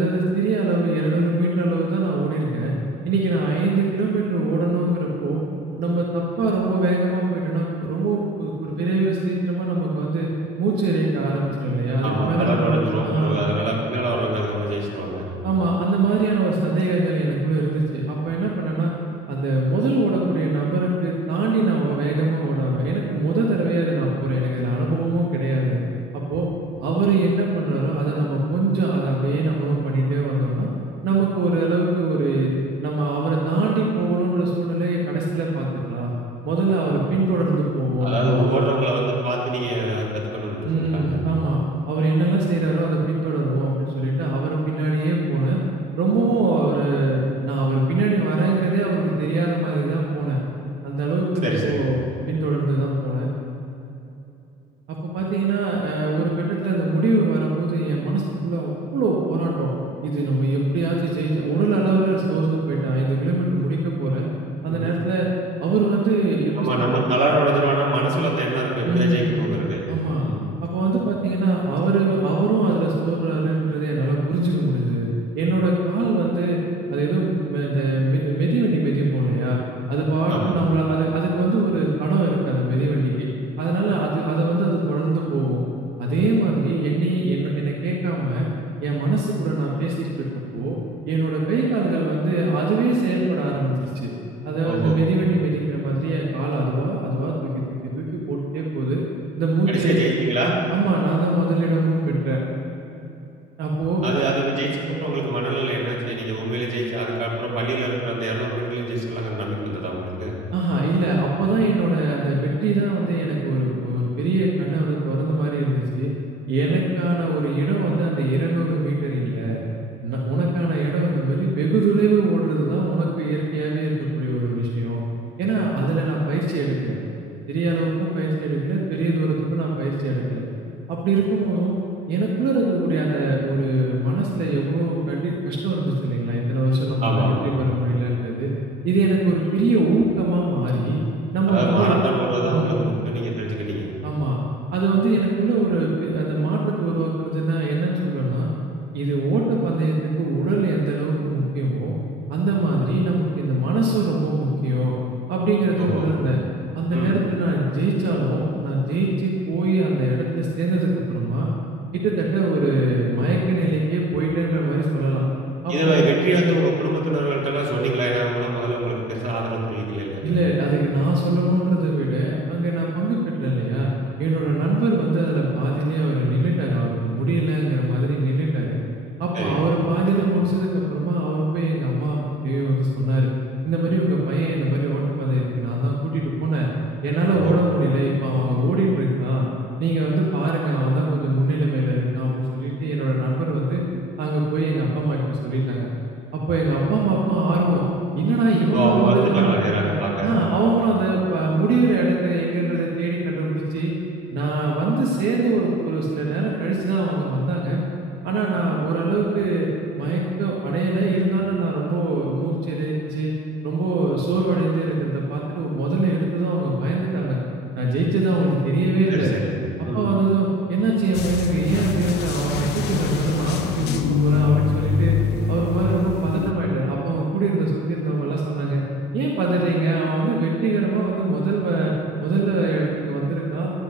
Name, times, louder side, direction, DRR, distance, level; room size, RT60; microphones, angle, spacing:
voice 1, 0.0-2.7 3.0-5.4 5.8-10.3 10.6-13.4 15.4-18.9 19.3-25.8 26.1-26.5 26.8-30.7 31.0-32.5 32.8-36.1 36.4-38.6 40.6-41.6 41.9-45.6 46.0-50.4 50.8-52.0 52.3-53.3 54.9-59.7 60.0-64.3 64.6-65.3 65.6-67.1 68.8-69.4 69.9-70.2 70.6-75.1 75.4-76.6 76.9-79.6 79.9-83.3 83.6-85.6 86.0-88.5 88.8-90.3 90.5-90.8 91.1-94.1 94.4-99.0 99.4-100.2 100.7-102.4 103.6-104.0 110.5-116.1 116.5-119.6 120.0-125.0 125.4-127.0 127.5-130.4 130.9-131.8 132.1-138.5 138.8-141.0 141.3-142.0 142.5-142.8 144.0-144.4 144.7-148.5 148.9-151.9 152.3-155.0 155.3-156.4 156.7-161.5 161.9-165.2 165.6-166.0 170.2-173.9 174.2-178.7 179.2-183.3 183.6-186.7 187.0-189.5 189.8-193.8 194.2-195.9 196.3-197.8 198.1-199.9 200.2-203.9 204.3-207.8 208.2-209.7 210.0-213.3 213.6-217.4 217.8-219.3 219.9-225.2 225.5-228.8 229.1-231.9 232.2-233.7, right 2 dB, 75° right, -2 dB, 1.7 m, -22 dB
voice 2, 12.0-15.3 38.0-41.2 51.4-51.8 64.7-65.0 66.6-69.8 70.2-70.5 80.3-80.6 94.6-95.0 99.7-100.6 104.0-110.3 137.0-137.5 141.5-143.9 155.8-156.1 156.9-157.2 165.7-170.2 179.3-179.6 187.3-187.5 198.7-200.4 219.1-219.5 219.8-220.1, right 2 dB, 45° right, -3 dB, 3.4 m, -24 dB
sound 1, 221.1-226.5, left 6 dB, 75° left, 1.0 m, -24 dB
15.0 x 5.3 x 9.6 m, 2.8 s
cardioid pair, 110°, 17 cm